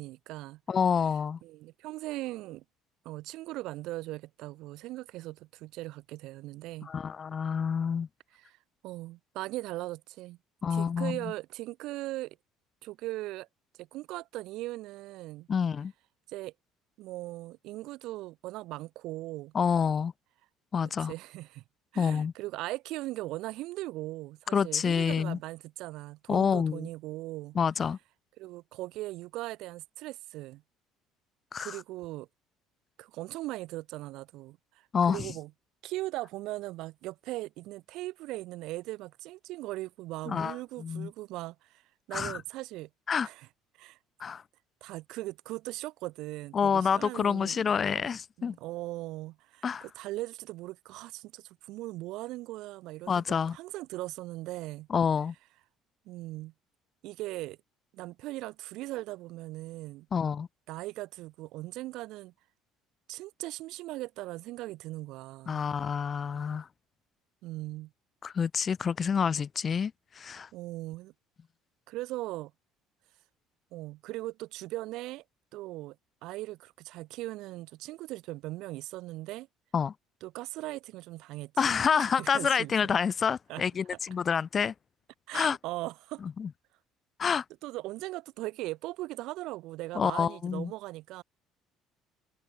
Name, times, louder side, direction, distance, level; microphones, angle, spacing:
voice 1, 0.0-0.6 1.4-2.6 3.0-6.9 8.3-8.6 8.8-10.4 10.7-12.4 12.8-13.5 13.8-15.5 16.3-16.5 17.0-19.5 21.1-21.6 21.9-27.6 28.4-30.6 31.6-32.3 33.0-35.5 35.8-41.8 42.1-42.9 43.2-43.5 43.8-44.0 44.8-48.1 48.4-49.6 50.0-54.9 56.1-56.5 57.0-57.6 57.9-60.1 60.7-62.3 63.1-65.6 67.4-67.9 70.5-71.1 71.9-72.5 73.7-75.2 75.5-76.0 76.2-79.5 80.2-81.7 82.2-82.8 83.5-83.6 85.3-86.2 87.6-91.2, right 18 dB, 70° right, 0.8 m, -39 dB
voice 2, 0.7-1.4 6.9-8.1 10.6-11.3 15.5-15.9 19.5-20.1 20.7-21.1 22.0-22.3 24.5-25.4 26.3-26.9 27.5-28.0 31.5-31.8 34.9-35.3 40.3-41.1 42.1-42.4 43.1-43.3 44.2-44.4 46.5-48.6 49.6-49.9 53.1-53.6 54.9-55.3 60.1-60.5 65.5-66.7 68.2-70.5 79.7-79.9 81.6-84.7 85.3-85.6 86.2-86.5 87.2-87.4 89.9-90.7, left 6 dB, 35° left, 0.4 m, -28 dB
supercardioid pair, 100°, 0 cm